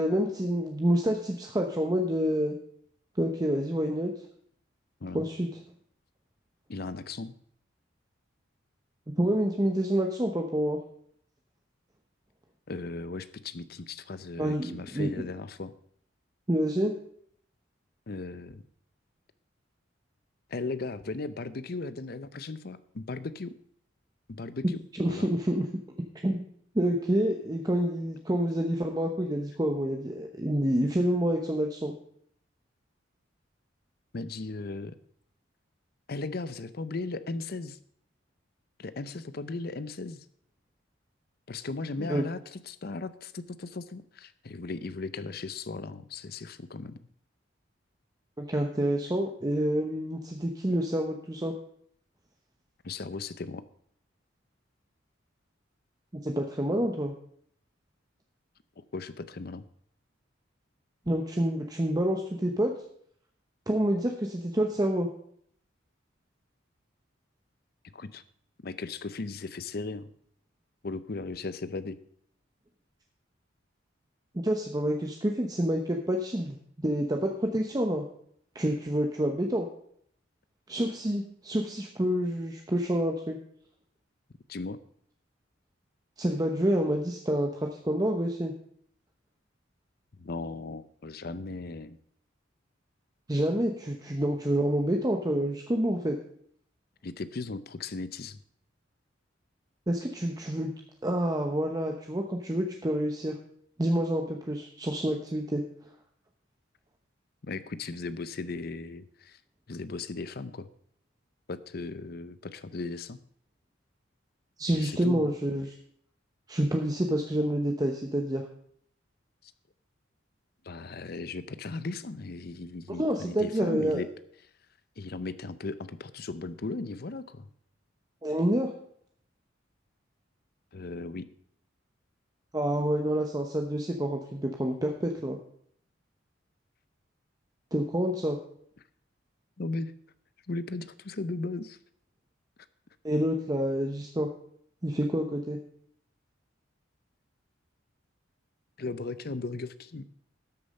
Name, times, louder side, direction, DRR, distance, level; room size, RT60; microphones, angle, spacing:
voice 1, 0.0-2.5 3.2-4.1 5.1-5.5 9.2-10.8 14.4-15.1 16.5-16.9 25.0-25.7 26.2-26.4 26.7-31.9 42.1-42.3 48.4-51.5 56.1-57.1 61.1-62.7 63.7-65.1 74.3-78.0 78.5-79.7 80.7-83.4 86.2-88.5 93.3-96.2 99.9-100.7 101.0-103.4 103.8-105.6 114.6-115.7 116.5-118.4 123.0-124.0 128.2-128.7 132.5-135.4 137.7-138.4 143.0-144.3 144.8-145.6, right 1 dB, 20° right, 3 dB, 0.8 m, -28 dB
voice 2, 6.7-7.4 12.7-15.7 18.1-18.6 20.5-23.6 24.3-24.8 25.1-25.3 34.1-35.0 36.1-37.8 38.8-40.3 41.5-47.1 52.8-53.6 58.8-59.6 67.9-68.2 68.6-70.1 70.8-72.0 84.5-84.8 90.2-92.0 97.0-98.4 107.4-109.4 109.7-110.7 111.5-113.2 114.7-115.4 119.4-119.5 120.6-124.1 125.0-127.5 130.7-131.3 139.6-139.9 140.5-141.8 148.8-150.0, left 3 dB, 55° left, 14 dB, 0.6 m, -37 dB
13.0 x 6.8 x 5.3 m, 0.65 s
head